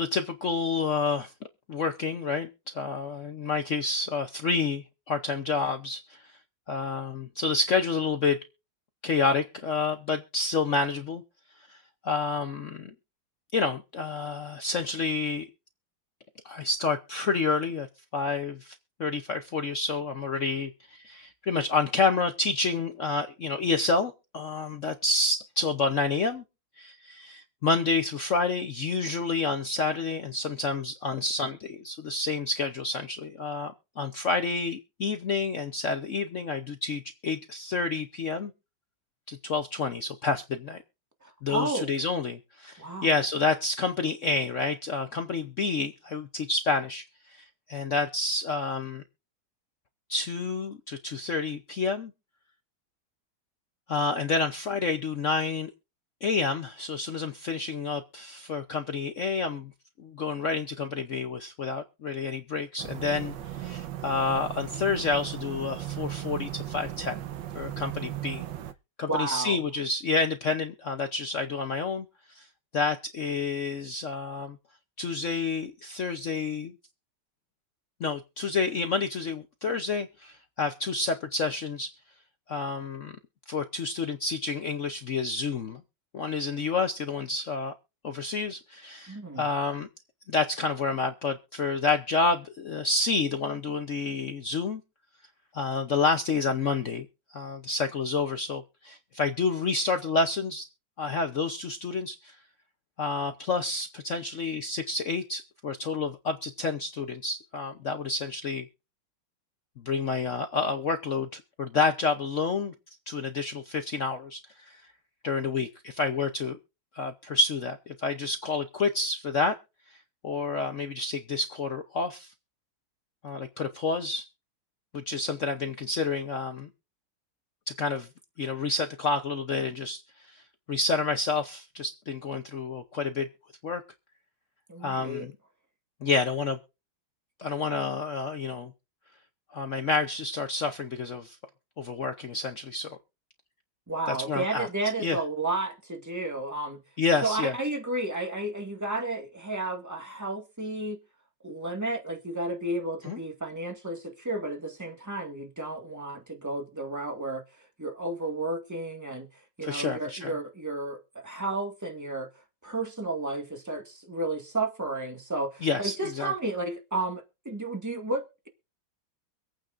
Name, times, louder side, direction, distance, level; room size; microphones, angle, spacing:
voice 1, 0.0-1.3 1.7-6.3 6.7-8.4 9.0-11.2 11.7-12.9 13.5-15.5 16.4-17.9 18.1-26.4 26.8-38.5 39.3-40.8 41.4-49.0 50.1-52.1 53.9-55.7 56.2-59.7 60.0-67.2 67.5-68.4 69.0-72.5 72.7-74.6 75.0-76.7 78.0-81.9 82.5-83.1 83.5-85.8 86.1-87.7 88.0-89.9 90.3-94.8 95.5-97.1 97.3-100.7 101.0-102.4 103.0-108.7 109.8-112.7 113.1-114.8 115.2-116.6 116.9-119.6 120.2-122.3 123.2-124.2 124.9-126.7 127.7-128.1 128.4-130.4 130.7-133.3 133.6-133.8 134.8-135.3 136.0-136.6 137.4-138.7 139.5-141.4 141.8-143.0 144.1-144.7 145.0-145.2 147.0-147.5 153.1-153.2 159.6-160.3 165.6-166.3, left 4 dB, 65° left, 0.7 m, -29 dB
voice 2, 41.2-42.0 42.8-43.1 69.1-69.6 89.1-89.5 134.7-135.3 143.9-146.8 147.2-151.0 151.4-157.4 157.8-159.3 159.6-162.3 162.6-168.5, right 2 dB, 10° right, 1.5 m, -32 dB
sound 1, 62.8-68.7, right 13 dB, 65° right, 1.3 m, -37 dB
24.5 x 9.0 x 2.5 m
omnidirectional pair, 2.3 m